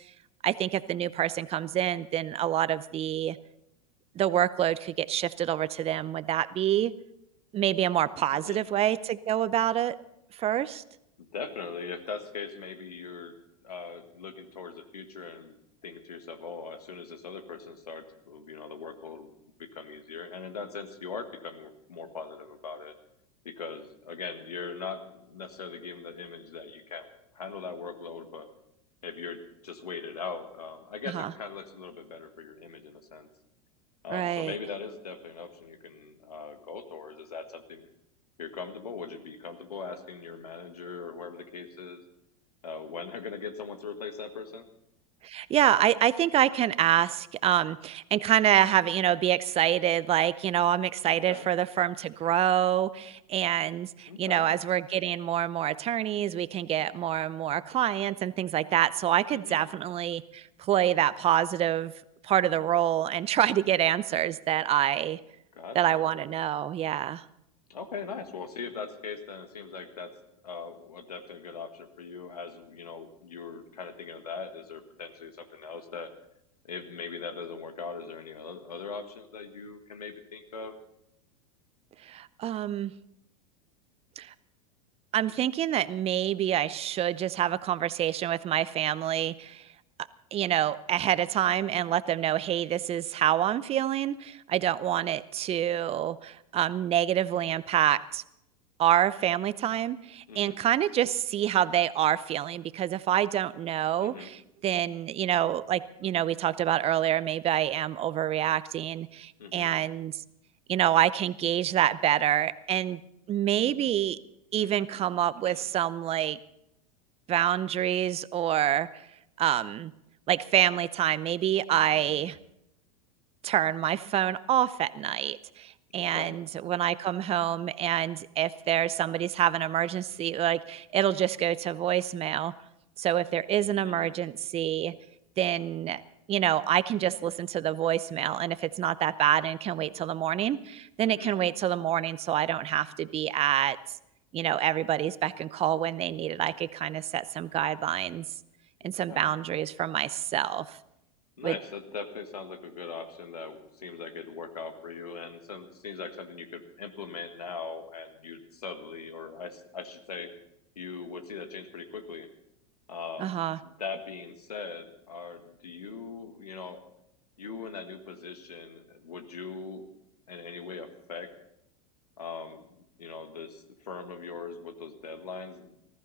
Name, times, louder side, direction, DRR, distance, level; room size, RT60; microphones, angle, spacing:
voice 1, 0.4-3.4 4.2-6.9 7.5-10.0 10.4-10.8 31.1-31.3 34.1-34.5 45.2-61.9 62.2-65.2 65.7-67.2 82.0-82.9 84.2-84.3 85.1-89.6 90.3-98.2 98.8-110.1 110.7-113.0 113.3-114.2 114.5-116.4 117.3-118.9 119.4-119.9 120.3-122.4 123.4-132.5 133.0-134.9 135.4-136.0 136.3-143.8 144.3-148.2 148.8-150.8 151.4-151.5 163.2-163.6, right 11 dB, 30° right, 17 dB, 0.6 m, -27 dB
voice 2, 11.2-13.4 13.6-15.6 15.8-19.3 19.6-23.0 23.5-27.1 27.3-28.5 29.0-33.3 34.0-37.9 38.4-42.0 42.6-44.7 51.0-51.5 54.1-54.5 59.3-59.6 65.5-66.1 67.7-70.1 70.4-76.1 76.6-80.8 100.3-100.6 104.0-104.3 109.4-109.7 114.6-114.9 115.4-115.6 121.9-122.2 125.9-126.4 133.8-134.2 141.0-141.3 148.8-149.3 151.4-160.3 160.8-162.3 162.9-166.9 167.4-169.8 170.3-171.3 172.2-175.8, left 5 dB, 90° left, 9 dB, 1.7 m, -40 dB
20.0 x 14.5 x 4.1 m, 0.79 s
hypercardioid pair, 95°, 19 cm